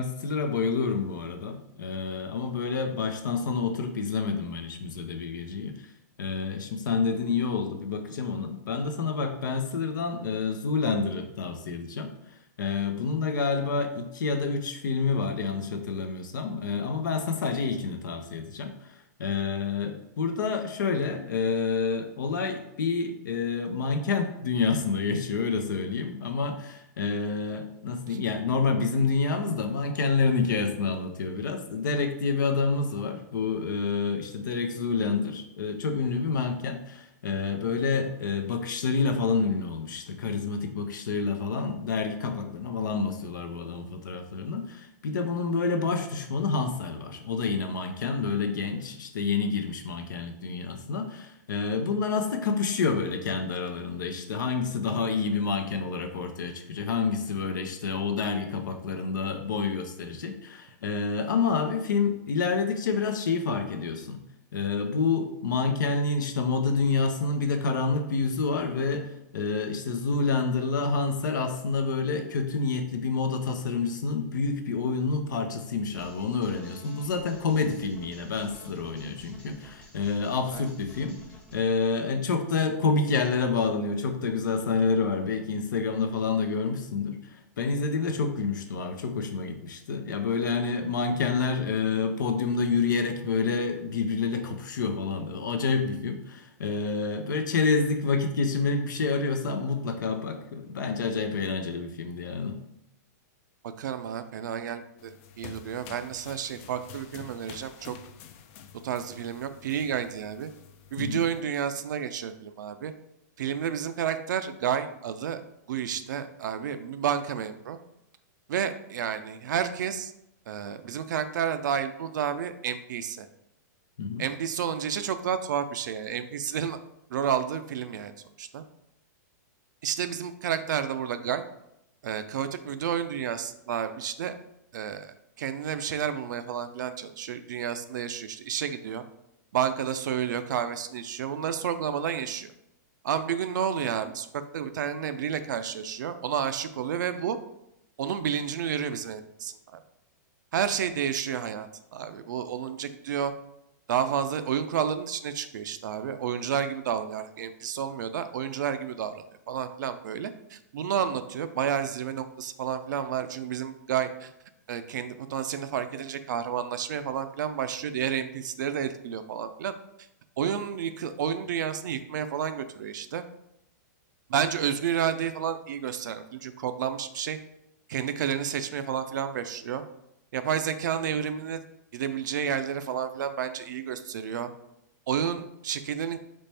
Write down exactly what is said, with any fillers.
Stiller'a bayılıyorum bu arada. Ee, ama böyle baştan sona oturup izlemedim ben hiç Müzede Bir Gece'yi. Ee, şimdi sen dedin iyi oldu. Bir bakacağım ona. Ben de sana bak Ben Stiller'dan e, Zoolander'ı tavsiye edeceğim. Ee, bunun da galiba iki ya da üç filmi var yanlış hatırlamıyorsam. Ee, ama ben sana sadece ilkini tavsiye edeceğim. Ee, burada şöyle e, olay bir e, manken dünyasında geçiyor öyle söyleyeyim. Ama ee, nasıl diyeyim? Yani normal bizim dünyamızda mankenlerin hikayesini anlatıyor biraz. Derek diye bir adamımız var. Bu e, işte Derek Zoolander. E, çok ünlü bir manken. E, böyle e, bakışlarıyla falan ünlü olmuş. İşte karizmatik bakışlarıyla falan dergi kapaklarına falan basıyorlar bu adamın fotoğraflarını. Bir de bunun böyle baş düşmanı Hansel var. O da yine manken. Böyle genç, işte yeni girmiş mankenlik dünyasına. Ee, Bunlar aslında kapışıyor böyle kendi aralarında işte hangisi daha iyi bir manken olarak ortaya çıkacak, hangisi böyle işte o dergi kapaklarında boy gösterecek. Ee, ama abi film ilerledikçe biraz şeyi fark ediyorsun. Ee, bu mankenliğin işte moda dünyasının bir de karanlık bir yüzü var ve e, işte Zoolander'la Hansel aslında böyle kötü niyetli bir moda tasarımcısının büyük bir oyununun parçasıymış abi onu öğreniyorsun. Bu zaten komedi filmi yine Ben Stiller oynuyor çünkü. Ee, absürt bir film. Ee, çok da komik yerlere bağlanıyor. Çok da güzel sahneleri var. Belki Instagram'da falan da görmüşsündür. Ben izlediğimde çok gülmüştüm abi. Çok hoşuma gitmişti. Ya böyle hani mankenler e, podyumda yürüyerek böyle birbirleriyle kapışıyor falan. Acayip bir film. Ee, Böyle çerezlik vakit geçirmelik bir şey arıyorsan mutlaka bak. Bence acayip eğlenceli bir filmdi yani. Bakarım ha. Fena geldi. İyi duruyor. Ben de sana şey farklı bir film önereceğim. Çok bu tarz bir film yok. Free Guy diye abi. Bir video oyun dünyasında geçiyor film abi. Filmde bizim karakter Guy adı. Bu işte abi bir banka memuru. Ve yani herkes e, bizim karakter de dahil burada abi N P C. Hı hı. N P C olunca işte çok daha tuhaf bir şey yani. N P C'lerin rol aldığı bir film yani sonuçta. İşte bizim karakter de burada Guy. E, kaotik bir video oyun dünyasında abi işte e, kendine bir şeyler bulmaya falan filan çalışıyor. Dünyasında yaşıyor işte işe gidiyor. Bankada soyuluyor, kahvesini içiyor. Bunları sorgulamadan yaşıyor. Ama bir gün ne oluyor abi? Sokakta bir tane ne biriyle karşılaşıyor. Ona aşık oluyor ve bu onun bilincini uyarıyor bizim elimizin abi. Her şey değişiyor hayatında abi. Bu olunca gidiyor. Daha fazla oyun kurallarının içine çıkıyor işte abi. Oyuncular gibi davranıyor artık. N P C olmuyor da oyuncular gibi davranıyor falan filan böyle. Bunu anlatıyor. Bayağı zirve noktası falan filan var. Çünkü bizim Guy e, kendi potansiyelini fark edince kahramanlaşmaya falan filan başlıyor. Diğer N P C'leri de etkiliyor falan filan. Oyun, yıkı, oyun dünyasını yıkmaya falan götürüyor işte. Bence özgür iradeyi falan iyi gösteren. Çünkü kodlanmış bir şey. Kendi kaderini seçmeye falan filan başlıyor. Yapay zekanın evrimine gidebileceği yerleri falan filan bence iyi gösteriyor. Oyun şirketlerin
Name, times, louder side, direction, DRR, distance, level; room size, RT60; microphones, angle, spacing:
voice 1, 0.0-5.7 6.2-12.1 12.6-18.7 19.2-64.2 64.5-81.2 81.5-102.6 111.0-111.2 124.0-124.2, left 4 dB, 90° left, 7 dB, 0.7 m, -28 dB
sound 1, 75.8-81.5, right 1 dB, 10° left, 0.8 m, -51 dB
voice 2, 103.6-108.0 108.8-110.5 110.9-112.9 113.4-115.4 115.7-117.8 118.5-120.1 120.5-123.3 124.2-126.8 127.1-128.1 128.4-128.6 129.8-131.4 132.0-134.4 134.7-139.0 139.5-142.5 143.0-147.4 148.0-149.8 150.5-153.3 153.9-164.3 164.7-169.7 170.4-173.2 174.3-177.4 177.9-179.8 180.3-181.6 181.9-184.5 185.1-186.2, right 8 dB, 80° right, 10 dB, 0.4 m, -30 dB
sound 2, 105.0-111.4, left 7 dB, 45° left, 0.4 m, -48 dB
4.2 x 3.2 x 3.4 m, 0.83 s
hypercardioid pair, 145°, 10 cm